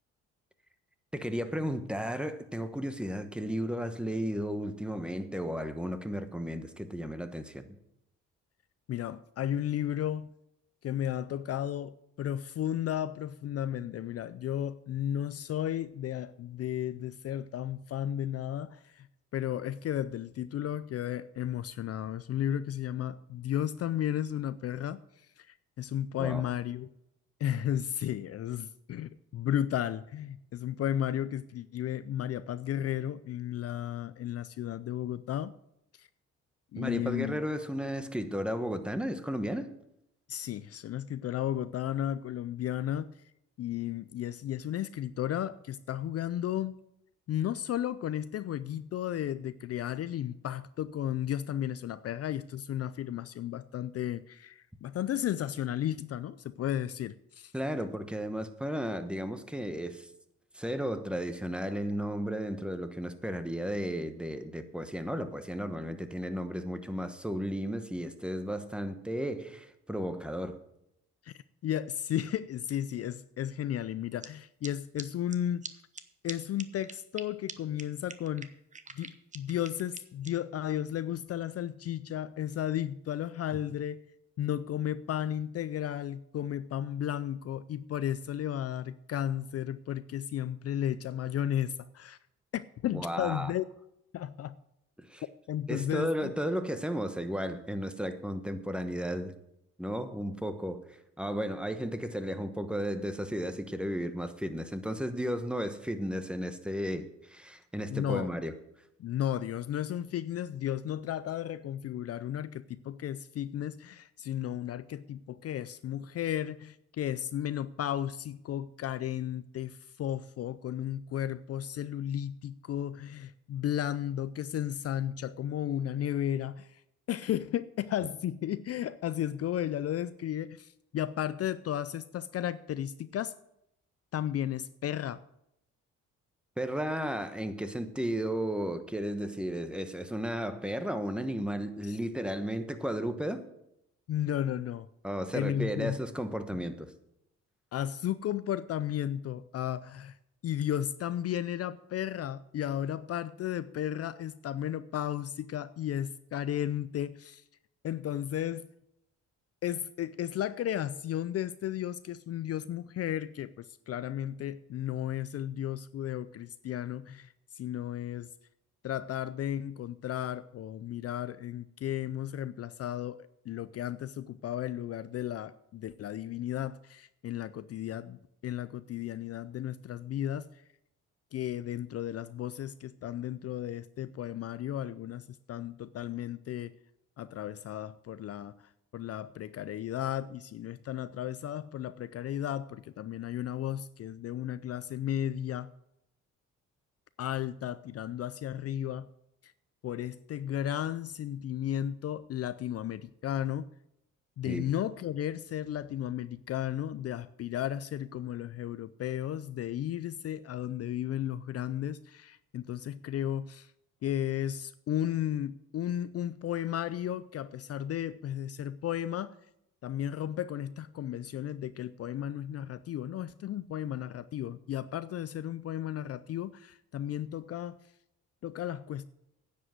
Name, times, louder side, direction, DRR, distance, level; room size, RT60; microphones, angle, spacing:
voice 1, 1.1-7.6 26.2-26.4 36.7-39.7 57.5-60.1 60.5-70.6 92.9-93.5 95.0-95.2 95.7-99.3 99.8-108.6 136.6-143.5 145.0-146.9 204.5-204.7, equal, 5° right, 9 dB, 1.1 m, -34 dB
voice 2, 8.9-10.3 10.8-19.1 19.3-25.0 25.4-26.9 27.4-35.5 35.9-36.1 36.7-37.4 40.3-43.1 43.6-46.8 47.3-57.5 71.2-71.3 71.6-75.7 76.2-78.5 78.9-84.0 84.4-92.2 92.5-93.6 94.1-94.6 95.5-96.3 107.9-108.3 109.0-126.8 127.1-133.3 134.1-135.2 141.8-142.0 144.1-144.9 145.3-146.0 147.7-150.2 150.4-157.4 157.8-158.7 159.6-168.3 168.8-180.5 181.3-186.7 187.2-188.5 188.9-195.7 197.2-199.1 199.4-199.5 199.8-203.7 204.4-213.7 214.0-219.4 219.8-227.8 228.4-229.0, left 11 dB, 55° left, 15 dB, 0.5 m, -34 dB
sound 1, 74.2-74.3 74.6-74.7 75.0-75.1 75.3-75.4 75.6-75.7 75.9-76.0 76.3-76.4 76.6-77.2 77.5-77.6 77.8-77.9 78.1-80.3, right 4 dB, 25° right, 0.9 m, -42 dB
10.0 x 7.6 x 7.9 m, 0.81 s
cardioid pair, 90°, 30 cm